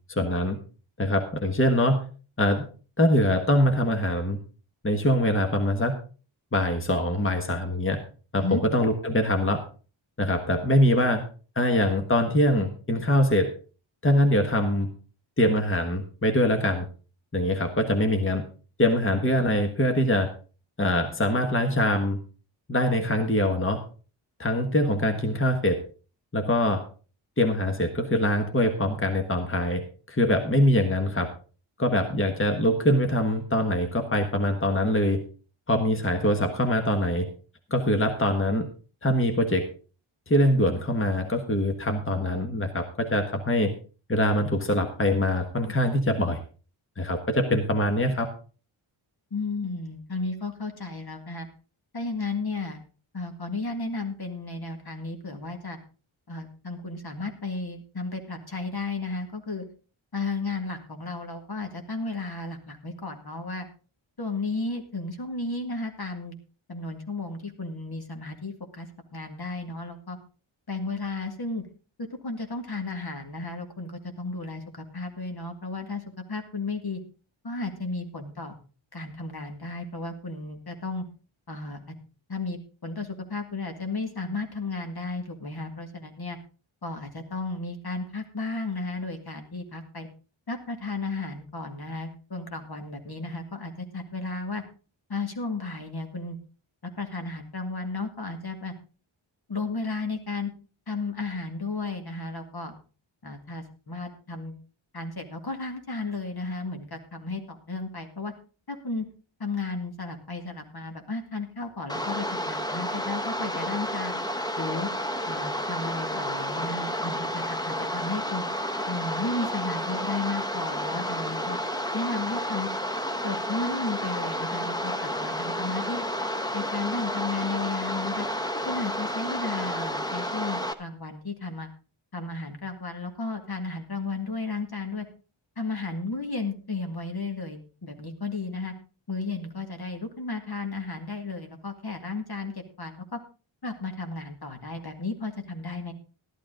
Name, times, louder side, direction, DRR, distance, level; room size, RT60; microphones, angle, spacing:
voice 1, 0.2-0.6 1.0-2.0 2.4-2.6 3.0-4.4 4.8-6.0 6.5-8.0 8.3-9.6 10.2-11.2 11.5-13.5 14.0-14.9 15.4-16.9 17.3-18.4 18.8-20.3 20.8-22.2 22.7-23.8 24.4-25.8 26.3-26.8 27.4-31.3 31.8-35.2 35.7-37.3 37.7-38.7 39.0-39.7 40.3-43.7 44.1-46.4 47.0-48.3, left 1 dB, 25° left, 5 dB, 1.4 m, -23 dB
voice 2, 49.3-51.5 51.9-52.8 53.1-55.8 56.3-59.6 60.1-63.7 64.2-66.4 66.7-68.9 69.1-70.2 70.7-71.6 72.0-76.0 76.3-77.0 77.4-78.6 78.9-81.1 81.5-81.9 82.3-86.4 86.8-90.1 90.5-94.6 95.1-96.4 96.8-98.7 99.5-100.5 100.9-102.8 103.2-104.5 104.9-108.3 108.7-109.1 109.4-114.2 114.6-114.9 115.3-118.4 118.9-121.6 121.9-122.7 123.2-126.1 126.5-128.3 128.7-131.7 132.1-135.1 135.6-138.7 139.1-143.2 143.6-145.9, left 3 dB, 50° left, 5 dB, 2.0 m, -33 dB
Waterfall Kauai, 111.9-130.7, equal, 10° left, 0.9 m, -31 dB
13.0 x 11.5 x 3.8 m, 0.36 s
wide cardioid pair, 95°, 48 cm